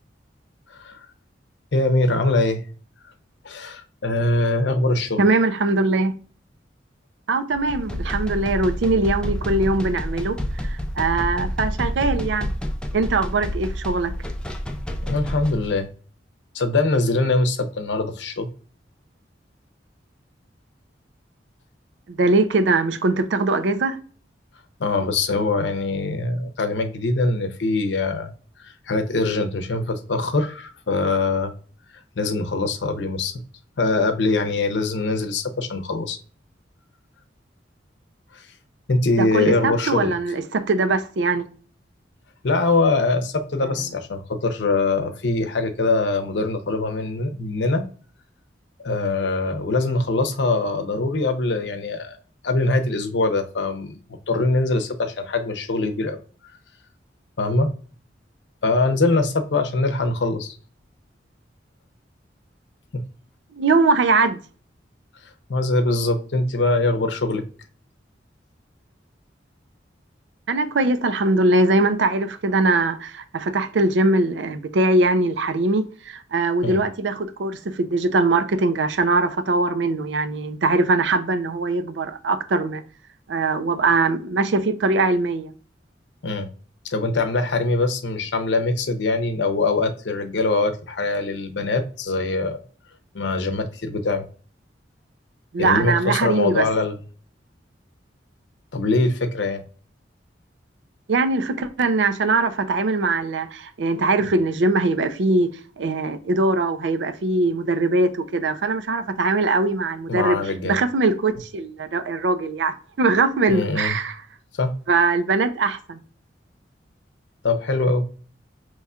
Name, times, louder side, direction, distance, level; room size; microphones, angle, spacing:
voice 1, 1.7-2.6 3.4-5.2 15.0-15.9 16.5-18.5 24.8-28.3 28.9-31.5 32.2-33.3 33.8-36.2 38.3-38.4 38.9-40.1 42.4-47.8 48.8-52.2 52.4-54.0 54.3-56.2 57.4-57.7 58.6-60.6 65.5-67.4 76.6-76.8 86.2-86.5 86.9-92.6 93.1-94.3 95.6-97.0 98.7-99.6 110.1-110.8 113.5-113.9 114.6-114.7 117.4-118.0, left 3 dB, 80° left, 0.7 m, -22 dB
voice 2, 5.2-6.1 7.3-12.5 12.9-14.1 22.1-24.0 39.2-41.4 63.5-64.4 70.5-82.8 83.3-85.5 95.5-96.7 101.1-105.5 105.8-110.4 110.6-114.2 114.9-116.0, right 3 dB, 85° right, 0.5 m, -21 dB
sound 1, 7.5-15.7, equal, 5° left, 0.4 m, -29 dB
5.5 x 3.0 x 2.4 m
head